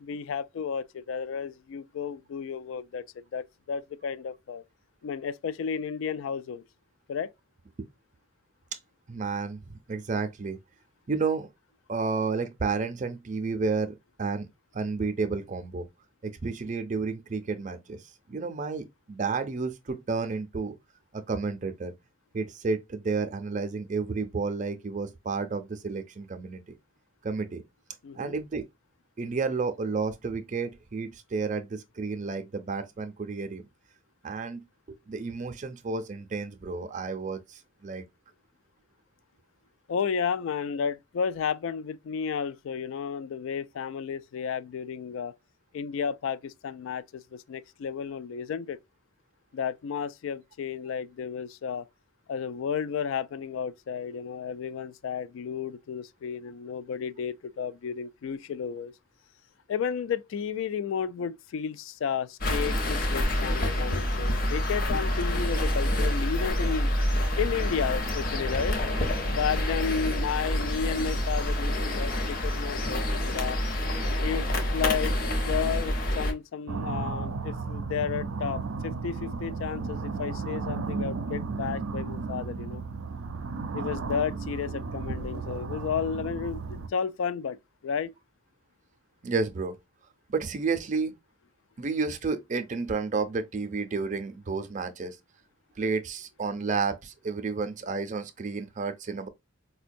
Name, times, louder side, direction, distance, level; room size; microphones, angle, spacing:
voice 1, 0.0-3.0 3.3-4.6 5.0-6.6 7.1-7.3 28.0-28.4 39.9-45.3 45.7-48.8 49.5-51.9 52.3-58.9 59.7-66.9 67.4-68.8 69.3-73.6 74.2-75.2 75.5-82.8 83.7-87.6 87.8-88.1, left 7 dB, 75° left, 0.3 m, -32 dB
voice 2, 9.1-10.6 11.1-11.5 11.9-14.5 14.7-15.9 16.2-18.0 18.3-20.8 21.1-21.9 22.3-26.8 27.2-27.6 28.1-28.6 29.2-33.6 34.2-38.1 89.2-89.8 90.3-91.1 91.8-95.2 95.8-99.3, right 4 dB, 40° right, 0.4 m, -31 dB
sound 1, 62.4-76.3, left 1 dB, 45° left, 0.7 m, -27 dB
sound 2, 76.7-86.9, right 4 dB, 90° right, 0.5 m, -34 dB
4.4 x 2.2 x 2.5 m
head